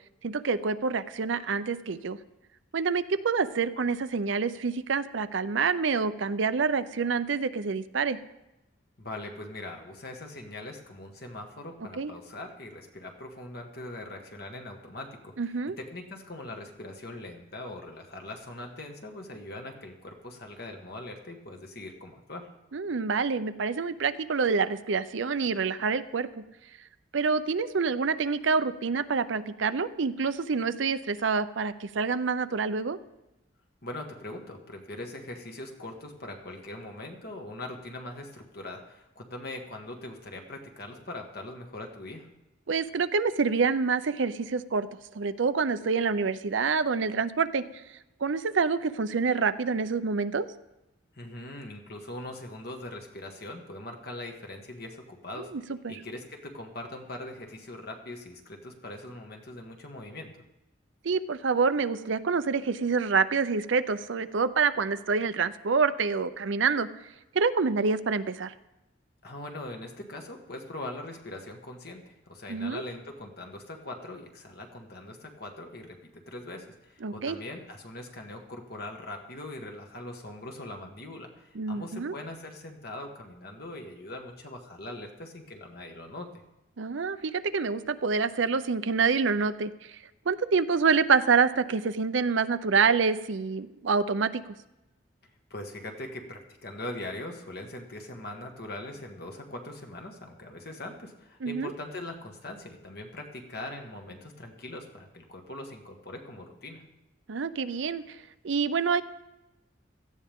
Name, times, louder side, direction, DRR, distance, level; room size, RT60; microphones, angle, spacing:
voice 1, 0.2-2.2 2.7-8.2 12.0-12.1 15.4-15.8 22.7-26.3 27.1-33.0 42.7-44.9 45.1-47.6 48.2-50.5 55.4-56.0 61.0-66.9 67.3-68.5 72.5-72.8 77.0-77.4 81.5-82.1 86.8-90.0 90.3-94.4 101.4-101.7 107.3-108.2 108.4-109.0, right 5 dB, 75° right, 12 dB, 0.6 m, -27 dB
voice 2, 9.0-22.5 33.8-42.3 51.1-55.5 55.9-60.3 69.2-86.3 95.5-106.8, left 1 dB, 55° left, 3 dB, 1.7 m, -41 dB
17.0 x 13.5 x 3.7 m, 0.97 s
head